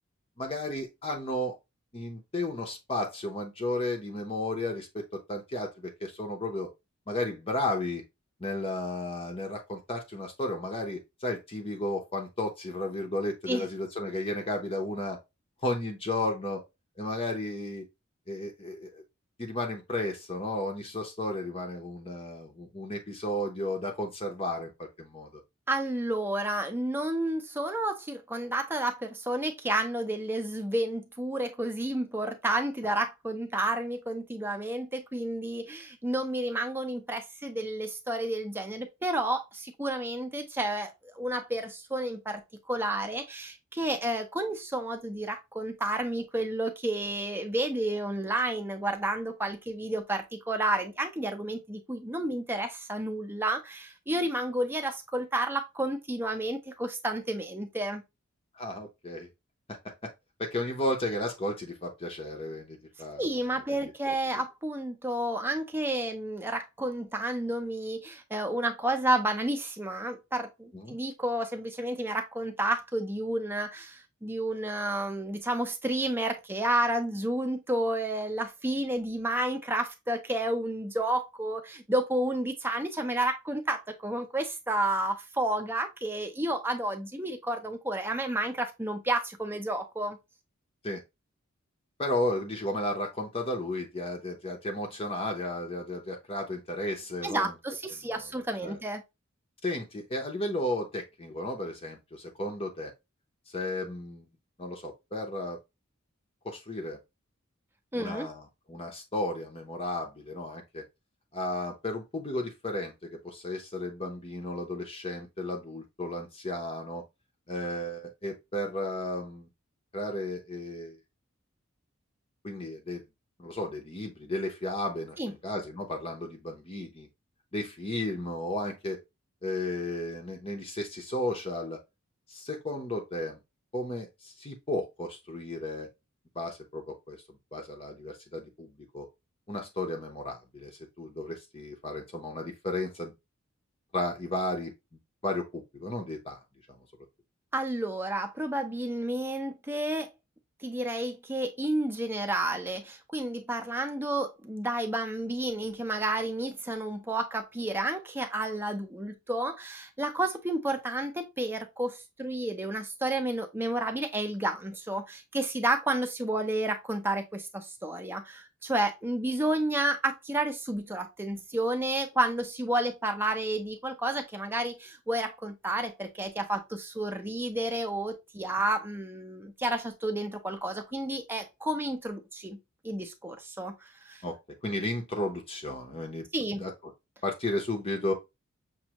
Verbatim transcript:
magari hanno in te uno spazio maggiore di memoria rispetto a tanti altri, perché sono proprio magari bravi nel nel raccontarti una storia o magari sai il tipico "fantozzi" fra virgolette della Sì. situazione che gliene capita una ogni giorno e magari, e e e e ti rimane impresso, no, ogni sua storia rimane un u un episodio da conservare in qualche modo. Allora, non sono circondata da persone che hanno delle sventure così importanti da raccontarmi continuamente, quindi non mi rimangono impresse delle storie del genere, però sicuramente c'è una persona in particolare che, ehm, con il suo modo di raccontarmi quello che vede online, guardando qualche video particolare, anche di argomenti di cui non mi interessa nulla, io rimango lì ad ascoltarla continuamente e costantemente. Ah, okay. Perché ogni volta che l'ascolti ti fa piacere, quindi ti fa Sì, ma ti perché appunto anche, mhmm, raccontandomi, ehm, una cosa banalissima, par ti mh, dico semplicemente mi ha raccontato di un di un, mhmm, diciamo streamer che ha raggiunto, ehm, la fine di Minecraft, che è un gioco, dopo undici anni, cioè me l'ha raccontato con questa foga che io ad oggi mi ricordo ancora, e a me Minecraft non piace come gioco. sì. Però dici come l'ha raccontata lui ti ha ti ha ti ha ti ha emozionati, ti ha ti ha ti ha ti ha creato interesse, no, in Esatto, sì, qualche sì, modo. Eh. assolutamente. Senti, e a livello tecnico, no, per esempio, secondo te, se, mhmm, non lo so, per costruire Mh-mh. una una storia memorabile, no, anche, uhm, per un pubblico differente che possa essere il bambino, l'adolescente, l'adulto, l'anziano, ehm, e per, mhmm, creare, ehm quindi de non lo so, dei libri, delle fiabe in alcuni Sì. casi, no, parlando di bambini, dei film o anche, ehm, ne negli stessi social. Secondo te come si può costruire, in base proprio a questo, in base alla diversità di pubblico, una storia memorabile? Se tu dovresti fare insomma una differenza tra i vari vario pubblico, non di età diciamo soprattutto. Allora, probabilmente ti direi che in generale, quindi parlando dai bambini che magari iniziano un po' a capire, anche all'adulto, la cosa più importante per costruire una storia meno memorabile è il gancio che si dà quando si vuole raccontare questa storia. Cioè, mhmm, bisogna attirare subito l'attenzione quando si vuole parlare di qualcosa che magari vuoi raccontare perché ti ha fatto sorridere o ti ha mhmm, ti ha lasciato dentro qualcosa. Quindi è come introduci il discorso. Okay, quindi l'introduzione, quindi Sì. da partire subito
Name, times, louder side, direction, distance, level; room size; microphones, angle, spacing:
voice 1, 0.4-1.6 1.9-6.7 7.1-8.0 8.4-15.2 15.6-16.6 17.0-17.8 18.3-19.0 19.4-25.4 58.5-59.3 59.7-60.1 60.4-63.3 63.7-64.1 70.7-71.0 90.8-91.0 92.0-97.5 98.1-98.3 98.6-98.8 99.6-102.9 103.5-104.3 104.6-105.6 106.4-107.0 107.9-110.8 111.3-117.0 117.5-119.5 119.9-121.0 122.4-123.0 123.4-127.1 127.5-129.0 129.4-131.8 132.3-133.4 133.7-135.9 136.3-137.2 137.5-139.1 139.5-140.7 141.0-143.1 143.9-144.7 145.2-146.4 146.7-146.8 184.2-184.4 184.6-186.2 186.5-186.7 187.2-188.1, left 1 dB, 25° left, 0.7 m, -33 dB
voice 2, 25.7-42.4 42.7-58.0 63.2-90.2 97.2-99.0 107.9-108.3 125.2-125.3 147.5-150.1 150.6-182.6 182.8-183.7 184.0-184.2 186.3-186.6, right 1 dB, 10° right, 0.6 m, -31 dB
6.2 x 2.7 x 2.9 m
head